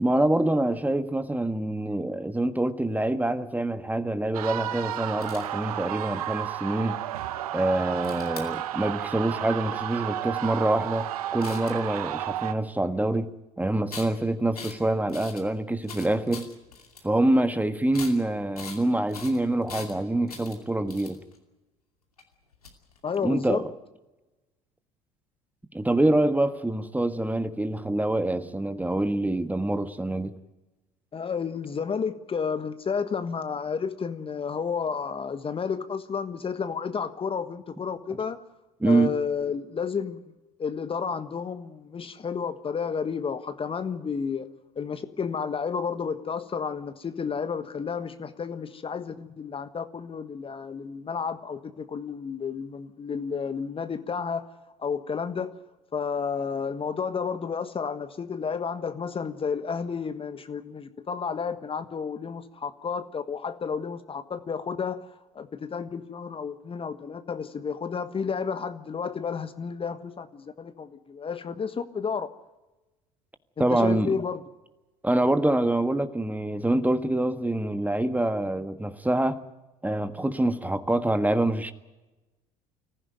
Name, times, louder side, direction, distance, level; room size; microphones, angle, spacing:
voice 1, 0.0-7.0 7.5-13.3 13.6-16.5 17.0-21.2 23.2-23.7 25.7-30.3 38.1-38.2 38.8-39.1 73.6-74.1 75.0-79.4 79.8-81.7, right 1 dB, 10° right, 1.5 m, -25 dB
sound 1, 4.3-12.5, right 12 dB, 80° right, 0.9 m, -32 dB
sound 2, 5.2-5.5 8.0-8.4 11.4-11.9 13.9-14.1 14.6-14.8 15.1-15.4 15.8-17.0 17.9-18.2 18.6-18.8 19.1-19.9 20.3-21.4 22.2-22.3 22.5-23.2, left 5 dB, 90° left, 2.6 m, -41 dB
voice 2, 23.0-23.6 31.1-38.4 38.8-40.2 40.6-44.5 44.8-54.5 54.8-55.5 55.9-65.1 65.3-72.3 73.6-74.4, left 6 dB, 30° left, 1.3 m, -31 dB
23.5 x 15.0 x 9.3 m
hypercardioid pair, 65°, 19 cm